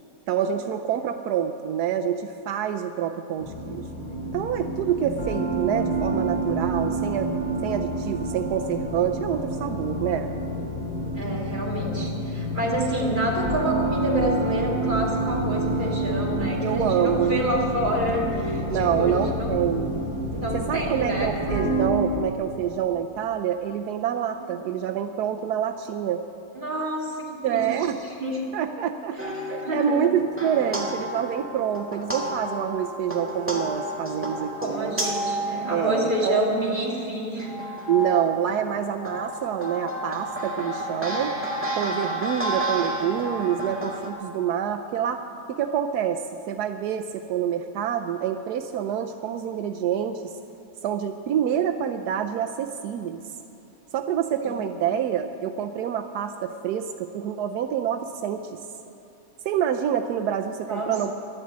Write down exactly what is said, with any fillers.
Então, a gente não compra pronto, né? A gente faz o próprio pão de queijo. Então, é tudo que é feito, né, de forma natural, sem, sem aditivo, sem conservante, é outro sabor, né? É, realmente. Mas, assim, nada como a comida brasileira, o clássico arroz e feijão, né? Que eu a gente amo. Não vê lá fora. Não, tipo, não tem. Você sabe tem, como é, né? que é o feijão, como é que é o feijão na Itália? Ele vem da lata, ele já vem pronto na latinha. Nossa, que diferente! É. É muito diferente, ele já vem pronto. Eles não fazem um arroz e feijão como nós fazemos aqui. Como a gente, arroz, é, feijão, bife. Não, lá é mais a massa, né, a pasta que eles chamam, com verdura, com legumes, né, com frutos do mar, porque lá, o que, que acontece? Você vai ver, se for no mercado, é impressionante como os ingredientes são de primeira qualidade e acessíveis. Só para você ter uma ideia, eu comprei uma pasta fresca por noventa e nove centes. Você imagina aqui no Brasil você comprando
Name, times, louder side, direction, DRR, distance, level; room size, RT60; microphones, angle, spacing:
voice 1, 0.3-3.9 4.3-7.3 7.6-10.3 16.6-17.4 18.7-20.0 20.5-26.2 27.4-28.0 28.5-34.9 35.7-36.4 37.9-41.4 41.7-45.2 45.5-50.3 50.8-53.2 53.9-58.6 59.4-61.1, right 9 dB, 85° right, 6 dB, 1.1 m, -27 dB
sound 1, 3.4-21.9, right 1 dB, 85° left, 3.5 m, -28 dB
voice 2, 11.2-19.6 20.3-21.3 24.4-24.5 26.5-28.4 29.1-30.1 34.6-37.6 54.4-54.7 60.7-61.1, right 1 dB, 30° right, -4 dB, 2.7 m, -28 dB
sound 2, 29.2-36.6 37.2-44.1, right 1 dB, 10° right, 1.7 m, -31 dB
11.5 x 11.5 x 8.5 m, 2.9 s
omnidirectional pair, 1.7 m